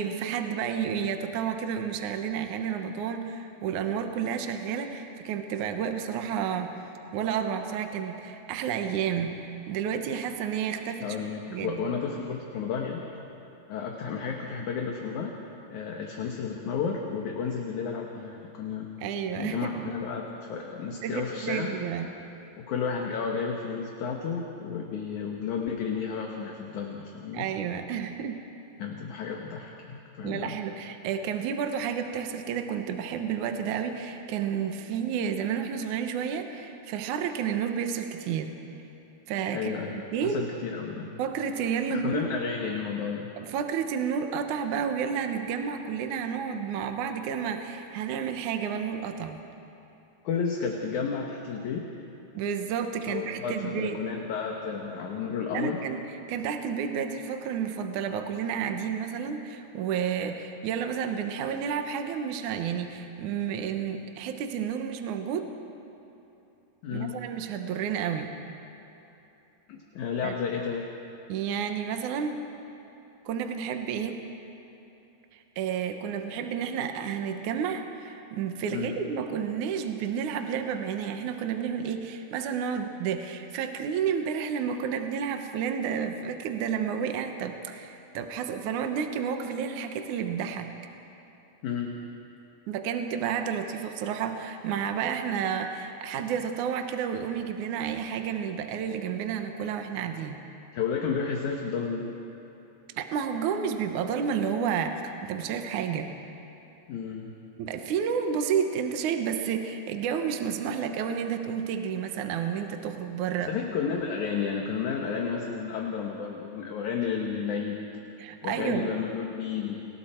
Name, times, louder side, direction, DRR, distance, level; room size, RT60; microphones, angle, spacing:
voice 1, 0.0-6.7 7.1-9.4 9.7-11.2 11.5-11.9 19.0-19.9 20.9-22.1 27.3-28.4 30.2-38.5 39.3-39.7 40.1-40.5 41.2-42.2 43.4-49.4 52.3-54.0 55.5-56.0 56.3-65.5 66.9-68.3 70.2-70.4 71.3-72.4 73.3-74.2 75.3-90.7 92.7-100.4 103.0-106.1 107.6-113.5 118.2-118.9, right 7 dB, 65° right, 6 dB, 2.1 m, -31 dB
voice 2, 11.0-13.0 13.7-15.3 15.7-18.9 19.4-21.7 22.6-27.5 28.8-30.5 39.5-41.1 41.9-43.3 50.2-51.9 53.1-55.8 66.8-67.2 69.7-70.9 78.7-79.0 91.6-91.9 100.7-102.1 106.9-107.3 113.5-117.8 118.4-119.8, left 6 dB, 60° left, 1 dB, 2.3 m, -32 dB
30.0 x 22.0 x 4.5 m, 2.9 s
omnidirectional pair, 4.6 m